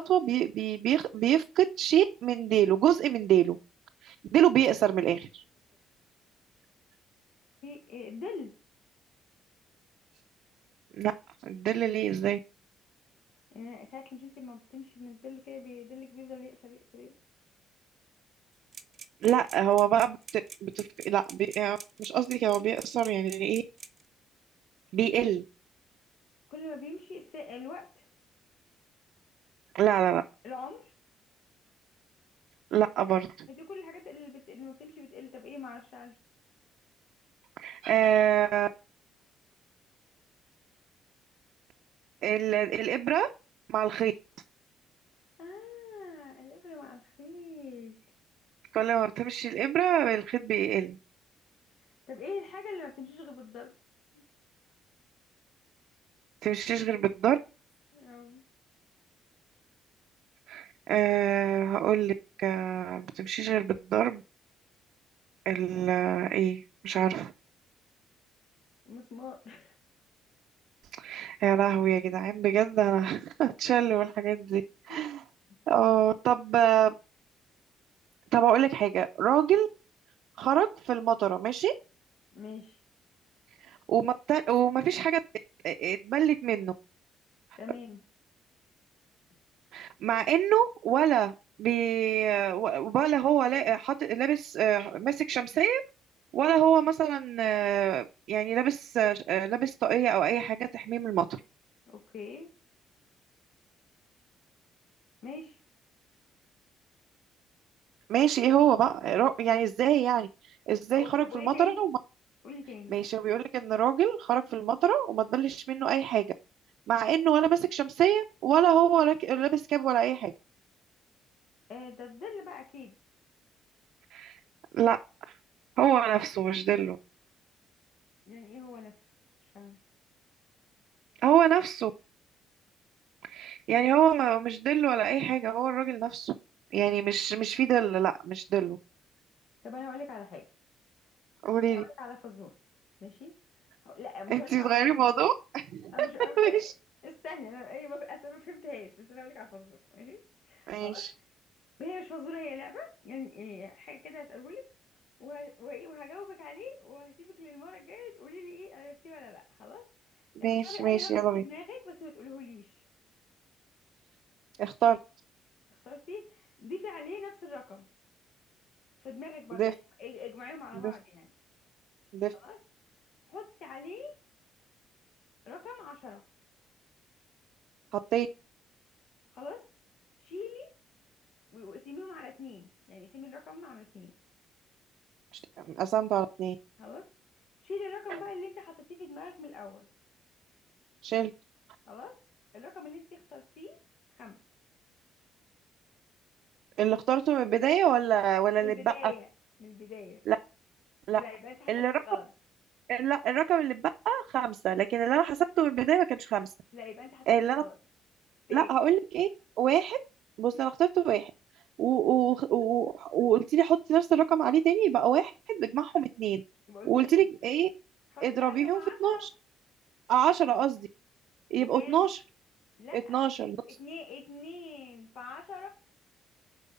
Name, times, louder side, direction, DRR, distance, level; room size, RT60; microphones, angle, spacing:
voice 1, 0.0-3.6 4.0-5.4 11.0-11.1 11.4-12.4 19.2-23.6 24.9-25.4 29.7-30.2 32.7-33.5 37.6-38.7 42.2-43.3 43.7-44.1 48.7-51.0 56.4-57.4 60.5-62.1 62.4-64.2 65.5-67.3 71.0-74.6 74.9-75.2 75.7-76.9 78.3-79.7 80.4-81.7 83.9-85.2 85.6-86.7 89.7-91.3 91.6-95.8 96.3-101.3 108.1-112.0 112.9-116.2 116.9-120.3 124.1-124.4 124.7-125.0 125.8-127.0 131.2-131.9 133.3-136.3 136.7-138.8 141.4-141.8 144.3-146.1 146.4-146.7 150.7-151.1 160.4-161.4 164.6-165.0 169.5-169.7 170.8-170.9 172.1-172.3 178.1-178.3 185.7-186.6 191.0-191.3 196.8-199.1 200.3-200.4 201.1-201.2 201.7-201.9 202.9-206.5 207.3-207.6 208.5-209.3 209.6-210.0 210.4-211.3 211.8-216.4 216.9-217.7 218.2-219.3 220.1-220.9 221.5-222.2 222.9-223.6, right 11 dB, 70° right, 6 dB, 0.5 m, -26 dB
voice 2, 7.6-8.5 13.5-17.1 19.3-19.4 26.5-28.1 30.4-30.9 33.5-36.2 45.4-48.0 52.1-53.7 54.1-54.2 57.9-58.4 68.8-69.7 74.9-75.1 82.3-82.8 87.6-88.0 101.9-102.5 105.2-105.6 110.9-111.9 112.4-113.0 121.7-123.0 128.3-129.0 129.4-129.8 139.6-140.5 141.7-142.5 143.0-143.3 143.8-145.1 145.9-146.6 147.0-150.2 150.5-151.0 151.8-154.7 155.2-159.8 160.1-162.8 165.7-167.9 169.0-171.3 172.4-172.6 173.3-174.2 175.4-176.2 179.3-179.6 180.2-180.7 181.5-184.1 186.8-187.1 187.6-189.9 191.8-192.2 192.5-193.8 194.1-194.4 198.6-199.3 199.6-200.2 201.1-202.3 206.7-207.7 208.5-208.7 216.7-217.3 218.1-219.3 221.5-222.1 222.8-223.2 223.7-225.7, left 4 dB, 60° left, 2 dB, 1.4 m, -44 dB
sound 1, 18.7-24.1, right 6 dB, 35° right, 0.9 m, -45 dB
7.2 x 4.7 x 5.5 m, 0.32 s
cardioid pair, 140°, 0 cm